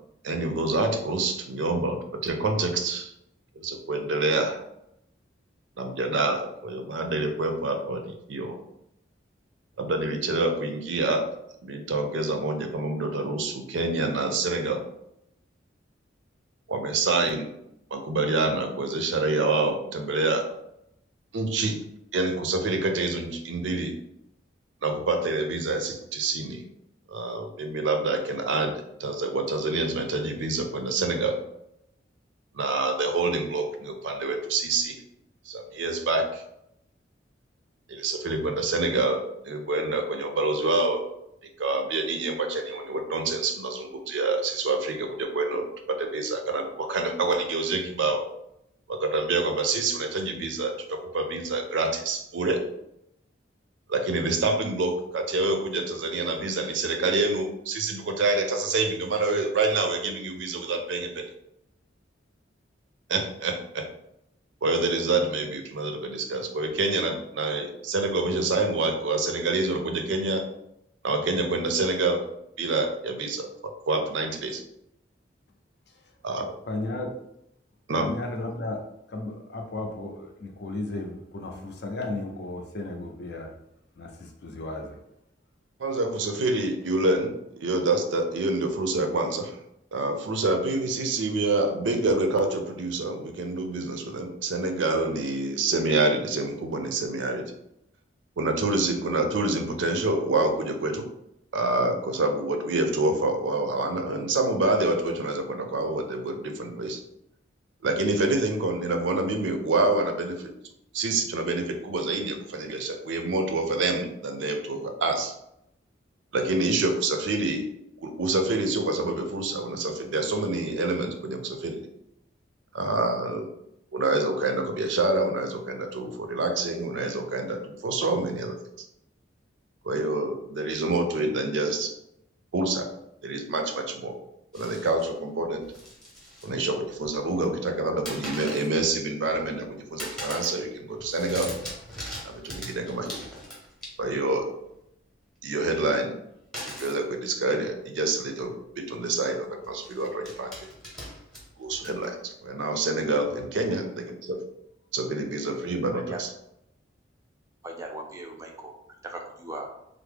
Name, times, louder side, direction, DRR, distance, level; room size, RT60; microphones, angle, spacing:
voice 1, 0.2-3.1 3.6-4.6 5.8-8.6 9.8-11.3 11.6-14.8 16.7-17.5 17.9-20.5 21.3-21.8 22.1-24.0 24.8-26.6 27.1-31.4 32.5-35.0 35.5-36.4 37.9-41.0 41.6-48.3 48.9-52.6 53.9-61.3 63.1-63.9 64.6-70.5 71.0-72.3 72.6-74.6 76.2-76.5 77.9-78.1 85.8-87.3 87.6-89.6 89.9-97.5 98.4-101.1 101.5-107.0 107.8-110.5 110.9-115.3 116.3-117.7 118.0-121.8 122.7-123.5 123.9-128.6 129.8-131.9 132.5-132.9 133.2-134.1 134.5-135.6 136.4-141.5 142.2-143.2 144.0-144.5 145.4-146.1 146.6-150.5 151.6-154.4 154.9-156.3, right 2 dB, 75° right, 5 dB, 0.5 m, -27 dB
voice 2, 76.4-77.1 78.0-83.5 84.0-85.0, left 2 dB, 55° left, 3 dB, 0.5 m, -34 dB
sound 1, 134.5-135.1 135.6-136.5 136.8-137.4 138.0-138.8 139.2-139.7 140.0-140.6 140.9-144.3 146.5-147.0 148.0-148.1 148.4-148.6 149.6-152.3, equal, ahead, 0.7 m, -40 dB
voice 3, 157.6-158.7 159.0-159.7, right 1 dB, 15° right, 1 dB, 0.3 m, -38 dB
3.4 x 2.0 x 3.3 m, 0.80 s
head